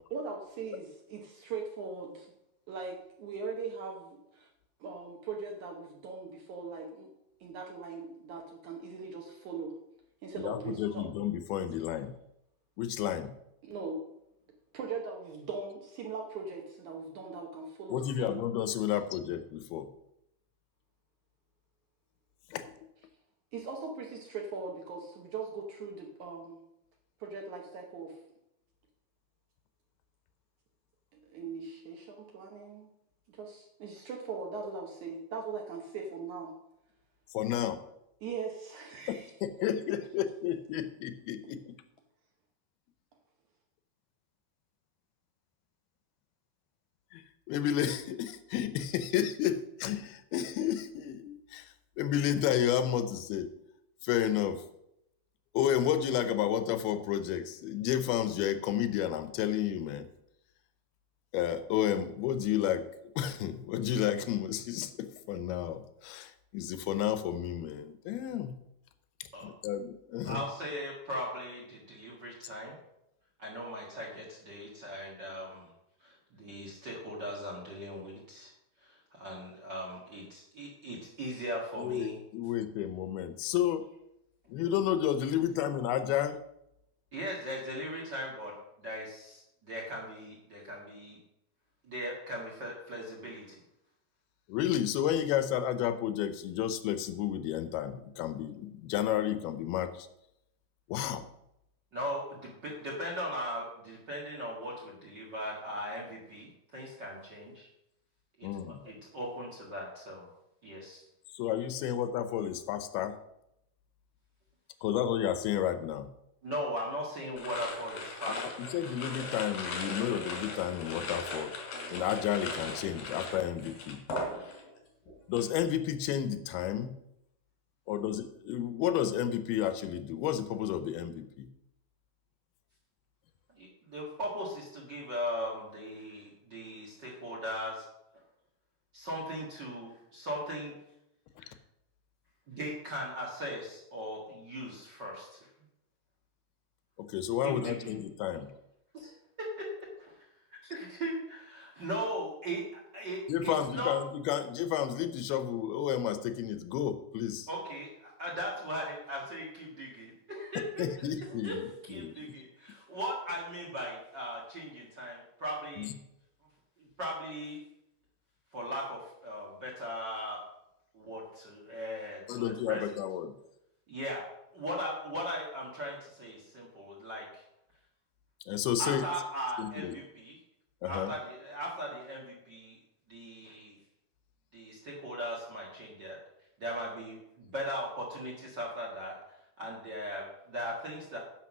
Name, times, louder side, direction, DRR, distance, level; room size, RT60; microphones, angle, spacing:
voice 1, 0.1-2.3 2.7-4.5 4.8-7.1 7.4-9.8 10.2-11.0 13.6-14.0 14.7-18.4 23.5-26.6 27.2-28.2 31.2-32.9 33.3-36.5 38.2-39.3, right 4 dB, 70° right, 1 dB, 2.0 m, -40 dB
voice 2, 10.4-12.1 12.8-13.3 17.9-19.9 22.5-22.7 37.3-37.8 39.6-41.8 47.1-53.5 54.0-54.7 55.5-60.1 61.3-62.9 63.2-68.6 69.4-70.4 81.8-83.9 84.5-86.4 94.5-100.1 100.9-101.2 108.4-108.8 111.3-113.2 114.8-116.1 118.6-121.5 121.9-124.0 125.3-127.0 127.9-131.5 141.4-141.5 147.0-148.6 153.3-157.5 160.8-161.6 161.9-162.2 165.8-165.9 172.3-173.3 178.5-179.1 179.6-179.9 180.8-181.1, left 10 dB, 85° left, 11 dB, 2.6 m, -31 dB
voice 3, 70.2-72.8 73.4-75.7 76.0-78.5 78.8-82.2 87.1-91.2 91.8-93.6 101.9-107.7 108.4-110.3 110.6-111.0 116.4-118.6 133.5-137.9 138.1-138.2 138.9-140.7 141.4-141.6 142.5-145.5 147.4-147.9 148.9-149.7 150.0-150.3 150.5-153.9 157.5-160.9 161.4-161.6 161.9-165.9 166.8-167.6 168.5-170.4 170.9-173.0 173.9-174.3 174.5-177.4 178.8-180.4 180.9-182.8 183.1-183.8 184.5-186.2 186.6-191.2, equal, 45° right, -3 dB, 1.5 m, -39 dB
sound 1, 117.4-124.8 125.1-125.5, left 2 dB, 65° left, 3.7 m, -39 dB
10.5 x 6.0 x 6.1 m, 0.82 s
omnidirectional pair, 4.5 m